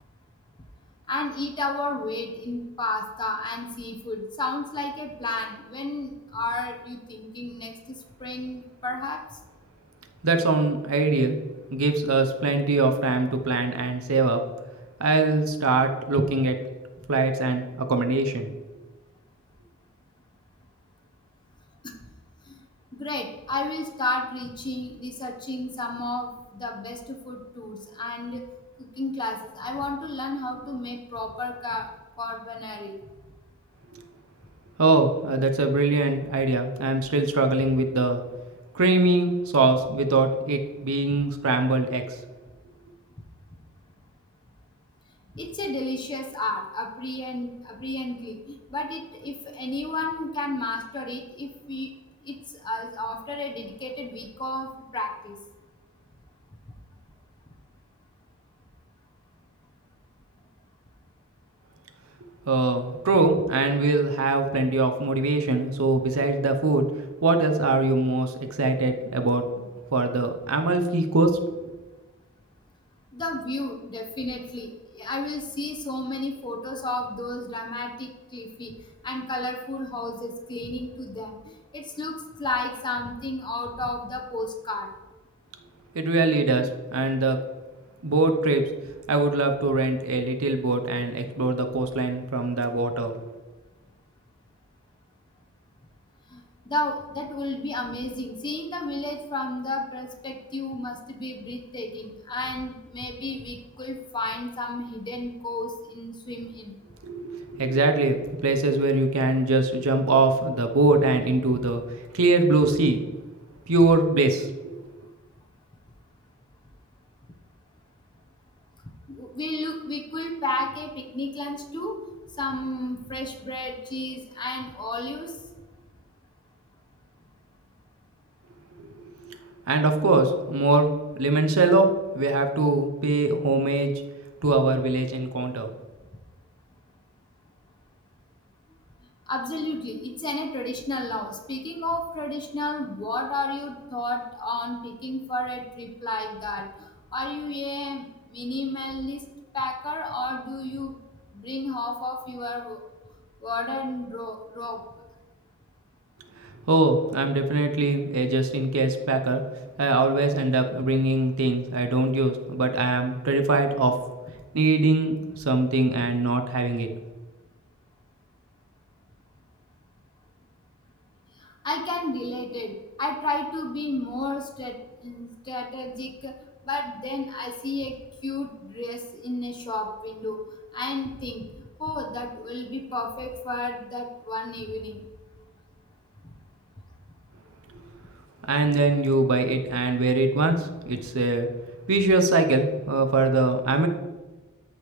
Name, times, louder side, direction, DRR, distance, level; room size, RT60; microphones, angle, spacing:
voice 1, 1.1-9.2 23.0-28.4 28.8-31.9 32.2-32.9 41.1-41.2 45.3-51.9 52.3-52.4 52.6-55.4 73.1-78.7 79.0-84.9 96.3-106.8 119.1-121.9 122.4-125.3 139.3-146.7 147.1-149.2 149.5-151.0 151.3-152.8 153.4-154.8 171.6-174.8 175.0-176.4 176.6-178.0 178.2-180.4 180.7-181.4 181.8-185.0 190.9-191.0, left 2 dB, 20° left, 2 dB, 1.0 m, -32 dB
voice 2, 10.2-11.4 11.7-14.4 15.0-16.6 17.1-18.5 34.8-38.2 38.7-42.2 62.5-66.9 67.2-71.7 85.9-87.4 88.0-88.6 89.1-93.3 107.0-111.8 112.1-113.0 113.7-114.5 128.8-128.9 129.3-129.4 129.7-134.0 134.4-135.7 156.4-159.4 159.8-164.0 164.5-166.9 188.5-191.5 191.9-193.9, right 2 dB, 80° right, 7 dB, 0.8 m, -22 dB
13.5 x 5.1 x 3.2 m, 1.2 s
head